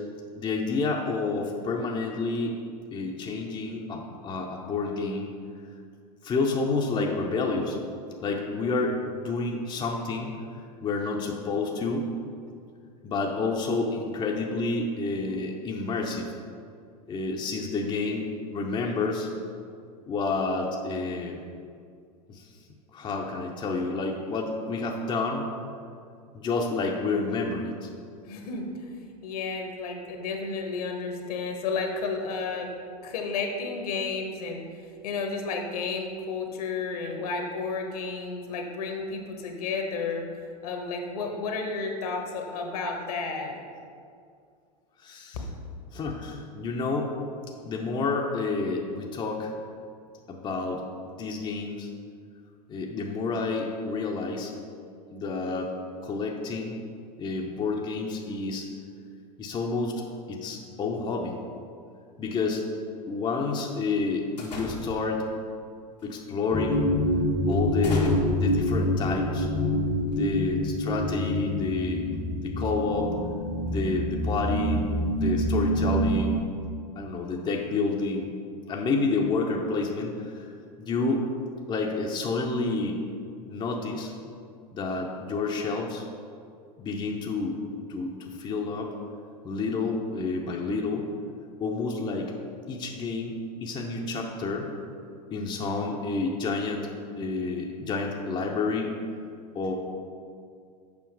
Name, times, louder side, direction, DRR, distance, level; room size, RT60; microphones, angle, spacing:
voice 1, 0.4-2.6 2.9-5.3 6.2-7.8 8.2-10.3 10.8-12.1 13.0-16.3 17.1-18.3 18.5-19.3 20.1-21.4 22.3-22.4 22.9-25.5 26.3-27.9 45.0-45.4 45.9-47.1 47.6-49.5 50.3-50.8 51.2-51.9 52.7-54.5 55.1-55.7 56.0-56.8 57.2-58.7 59.4-59.9 60.3-61.4 62.2-62.6 63.1-65.2 66.0-66.9 67.5-69.5 70.1-72.0 72.4-73.1 73.6-74.9 75.1-76.4 77.0-78.3 78.7-80.5 80.8-81.3 81.7-83.0 83.5-84.1 84.7-86.1 86.8-87.6 87.9-88.9 89.4-91.1 91.6-92.3 92.7-94.7 95.3-96.9 97.2-99.0 99.5-99.7, left 3 dB, 20° left, 0 dB, 0.7 m, -29 dB
voice 2, 28.2-28.7 29.2-32.7 33.0-34.6 35.0-40.3 40.6-43.6, left 4 dB, 65° left, 3 dB, 1.3 m, -32 dB
sound 1, 64.4-65.2 66.0-66.3 66.7-66.8 67.5-70.4, left 1 dB, 90° left, 1.6 m, -37 dB
sound 2, 66.5-76.4, equal, 5° right, 0.9 m, -26 dB
7.2 x 5.2 x 4.7 m, 2.3 s
hypercardioid pair, 100°, 21 cm